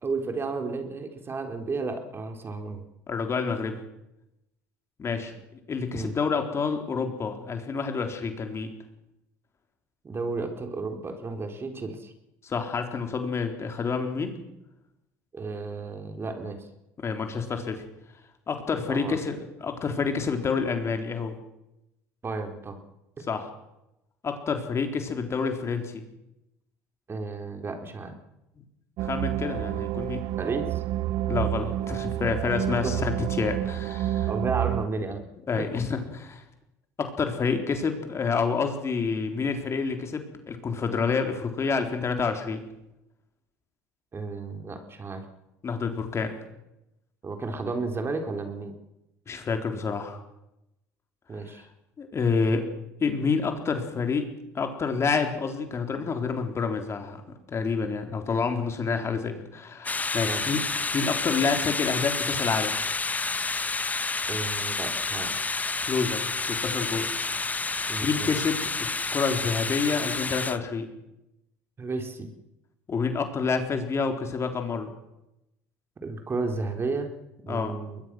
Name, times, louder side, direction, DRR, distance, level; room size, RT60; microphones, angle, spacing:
voice 1, 0.0-2.9 5.9-6.2 10.0-12.1 15.3-16.7 18.9-19.2 22.2-22.8 23.2-23.3 27.1-28.2 30.4-30.8 32.8-33.0 34.3-35.3 35.6-35.7 44.1-45.2 47.2-48.8 51.3-51.7 60.2-60.5 64.3-65.3 67.9-68.3 71.8-72.3 76.0-77.1 77.4-78.0, right 3 dB, 30° right, 5 dB, 4.0 m, -33 dB
voice 2, 3.1-3.8 5.0-8.7 12.4-14.4 17.0-17.8 18.5-21.3 23.3-23.5 24.2-26.0 29.0-30.2 31.3-34.3 35.5-36.4 37.0-42.6 45.6-46.3 49.3-50.2 52.0-52.6 53.0-54.3 54.5-57.2 57.5-60.6 60.9-62.7 65.8-67.1 68.0-70.9 72.9-74.9 77.5-77.7, left 5 dB, 35° left, 5 dB, 3.9 m, -28 dB
sound 1, 29.0-34.9, right 13 dB, 60° right, 0.8 m, -29 dB
sound 2, 59.9-70.6, left 3 dB, 20° left, 1.2 m, -29 dB
22.0 x 20.5 x 6.3 m, 0.88 s
hypercardioid pair, 70°, 8 cm